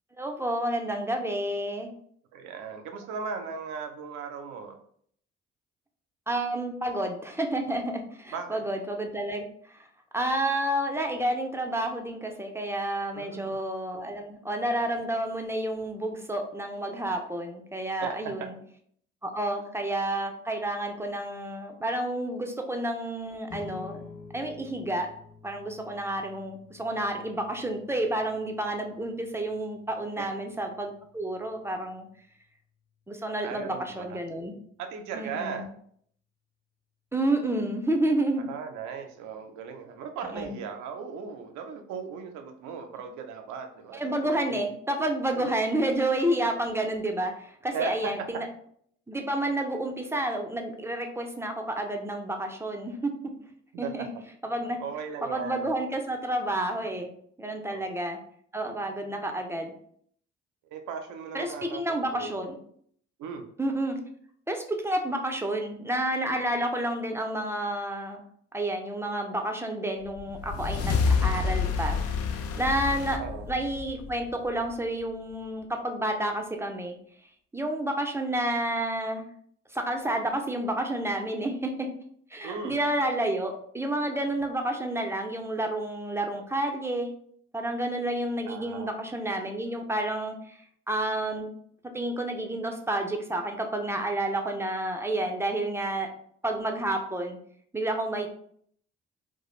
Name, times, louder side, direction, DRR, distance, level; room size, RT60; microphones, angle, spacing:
voice 1, 0.2-1.9 6.3-9.5 9.7-9.8 10.1-18.6 19.2-24.0 24.3-25.1 25.4-32.1 33.1-34.5 35.1-35.7 37.1-38.5 40.3-40.6 43.9-48.5 49.1-53.3 53.8-54.1 54.4-54.8 55.2-57.1 57.4-58.2 58.5-59.7 61.3-62.6 63.6-64.0 64.5-68.2 68.5-72.0 72.6-73.2 73.5-77.0 77.5-79.2 79.7-81.9 82.3-87.1 87.5-90.6 90.9-91.5 91.9-96.1 96.4-97.4 97.7-98.3, right 1 dB, 10° right, 4 dB, 0.5 m, -30 dB
voice 2, 2.3-4.8 8.3-8.6 13.2-13.6 18.0-18.1 30.2-30.3 33.4-34.2 34.8-35.7 38.4-44.7 45.3-45.4 47.7-47.9 53.8-53.9 54.8-55.7 57.7-57.8 60.6-61.8 62.1-62.4 63.2-63.5 73.2-73.5 82.4-82.8 88.5-88.9, right 6 dB, 70° right, 6 dB, 0.5 m, -37 dB
sound 1, 23.5-34.3, left 4 dB, 25° left, 0.7 m, -50 dB
sound 2, 70.1-74.7, left 5 dB, 55° left, 0.4 m, -28 dB
2.3 x 2.1 x 3.0 m, 0.63 s
hypercardioid pair, 50°, 30 cm